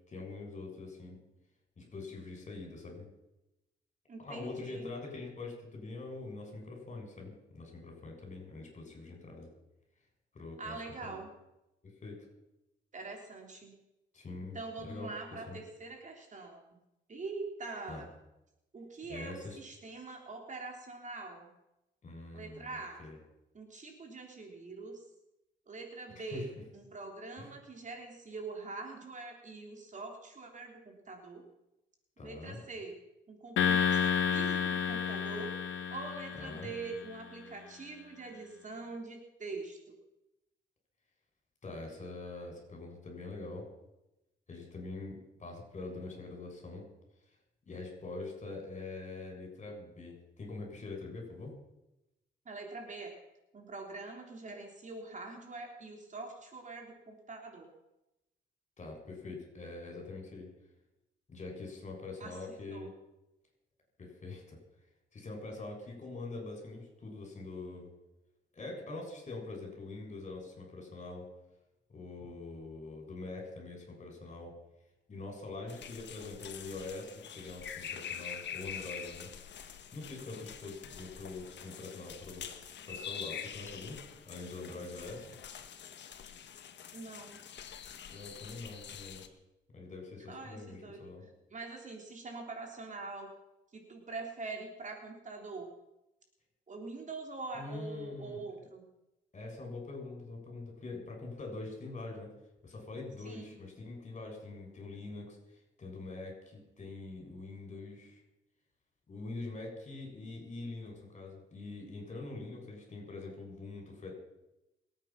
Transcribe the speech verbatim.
Tinha alguns outros, assim, dispositivos de saída, sabe? Ah, um outro de Entendi. entrada que a gente pode ter também é o nosso microfone, sabe? Nosso microfone também é um dispositivo de entrada pro, pro Ah, nosso computador. legal. Perfeito. Interessante. Então Sim, vamos legal, lá para a assim. terceira questão. Eita! Tá. O que é um Essas. sistema operacional? Letra Hum, ok. A, um tipo de antivírus. Letra B, um programa que gerencia o hardware e o software do computador. Letra Tá, C, um componente físico do computador. Ou letra tá. D, um aplicativo de edição de texto. Tá, essa, essa pergunta também é legal. A gente também passa por ela durante a graduação. E a resposta é letra B. Tem como repetir a letra B, por favor? A letra B é um programa que gerencia o hardware e o software do computador. Tá, perfeito. É exatamente isso aí. Já que esse sistema operacional aqui. Acertou. Perfeito. Sistema operacional aqui comanda basicamente tudo, assim, do. É, é o nosso sistema, por exemplo, o Windows é o nosso sistema operacional, o do Mac também é o sistema operacional. E o nosso celular a gente usa, por exemplo, o iOS, que seria um sistema operacional, ou Android, né? Não sei se tem outro dispositivo outro sistema operacional para celular. Você tem algum? Além do Android e iOS? Não, Eu também não, também não. Mas deve ser só esse só primeiro esses mesmo no dois. celular. Mas assim, sistema operacional que tu prefere para computador, o Windows ou, a- ou, ou Hum, outro? essa é uma boa pergunta, essa é uma boa pergunta. Porque para computador a gente tem vários, né? Eu só falei dois, Sim. mas tem, tem vários. Tem, tem o Linux, tem o do Mac, tem o Windows. O Windows Mac e, e Linux, no caso. E, e entrando no Linux, a gente tem, por exemplo, o Ubuntu,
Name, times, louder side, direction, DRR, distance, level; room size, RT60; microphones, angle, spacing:
voice 1, 0.1-1.2 1.8-3.1 4.2-9.5 10.3-11.2 11.8-12.3 14.1-15.1 15.5-15.6 17.9-18.0 19.1-19.6 22.0-23.2 26.2-26.5 27.4-27.5 32.2-32.6 36.3-36.7 41.6-43.7 44.5-46.8 47.7-51.5 58.8-60.5 61.3-62.9 64.0-64.6 65.1-67.9 68.5-71.3 71.9-74.6 75.1-79.3 79.9-82.5 82.9-85.4 88.1-89.3 89.7-91.3 97.5-98.4 99.3-102.3 102.6-105.4 105.8-108.2 109.1-114.1, left 3 dB, 35° left, 2 dB, 7.0 m, -44 dB
voice 2, 4.1-4.9 10.6-11.3 12.9-13.7 14.5-16.6 17.1-18.1 18.7-21.5 22.3-23.0 23.5-25.1 25.7-31.4 32.2-32.9 33.3-35.5 35.9-40.0 52.5-53.2 53.5-57.7 62.2-62.4 62.7-62.9 86.9-87.4 90.3-93.3 93.7-95.7 96.7-98.8 103.2-103.6, right 3 dB, 40° right, 2 dB, 3.4 m, -44 dB
sound 1, 33.6-37.0, left 7 dB, 80° left, 1.8 m, -31 dB
sound 2, 75.7-89.3, left 8 dB, 60° left, 1.5 m, -45 dB
26.5 x 9.2 x 5.9 m, 0.94 s
cardioid pair, 90°, 20 cm